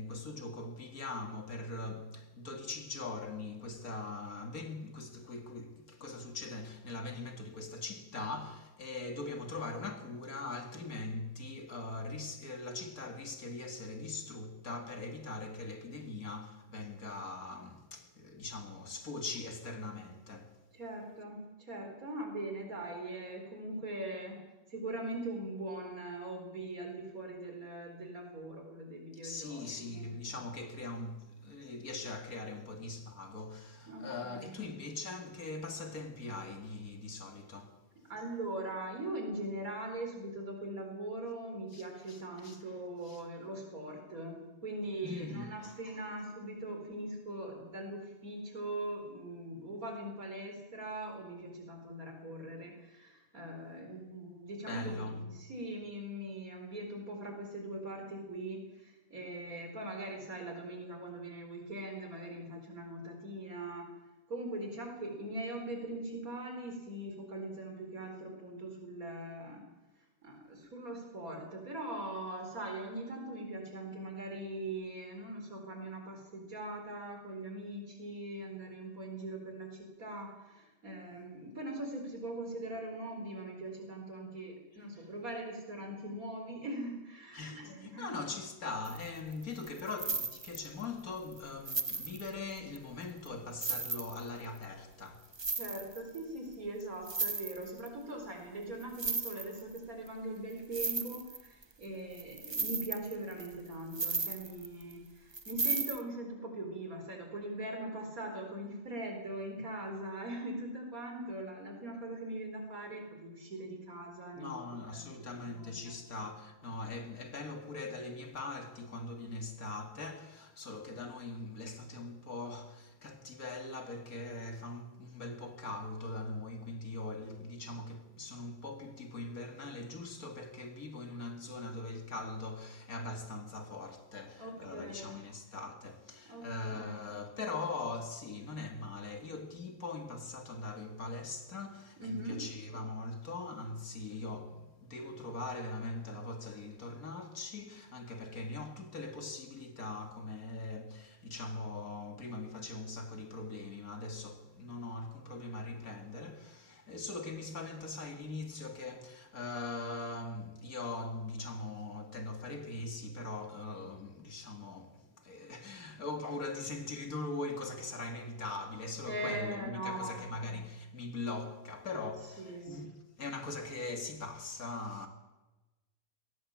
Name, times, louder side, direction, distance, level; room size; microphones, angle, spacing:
voice 1, 0.0-20.8 29.2-37.8 41.7-42.6 43.0-43.2 45.0-45.8 54.7-55.3 87.3-95.4 114.4-172.9 173.2-175.1, left 3 dB, 85° left, 2.6 m, -41 dB
voice 2, 20.7-24.4 24.7-30.1 33.9-34.7 38.1-63.9 64.3-69.6 70.2-88.2 95.6-114.6 114.9-115.9 134.4-135.2 136.3-137.1 142.0-142.4 169.1-170.3 172.4-172.8, right 1 dB, 80° right, 4.6 m, -41 dB
sound 1, 88.8-89.1 89.3-90.8 91.3-91.4 91.6-92.8 93.2-93.3 93.6-94.6 95.2-96.2 96.5-96.6 96.8-97.9 98.8-99.8 100.1-100.2 100.5-101.9 102.1-104.9 105.3-106.0, right 4 dB, 25° right, 0.8 m, -35 dB
24.0 x 18.0 x 7.5 m
omnidirectional pair, 1.5 m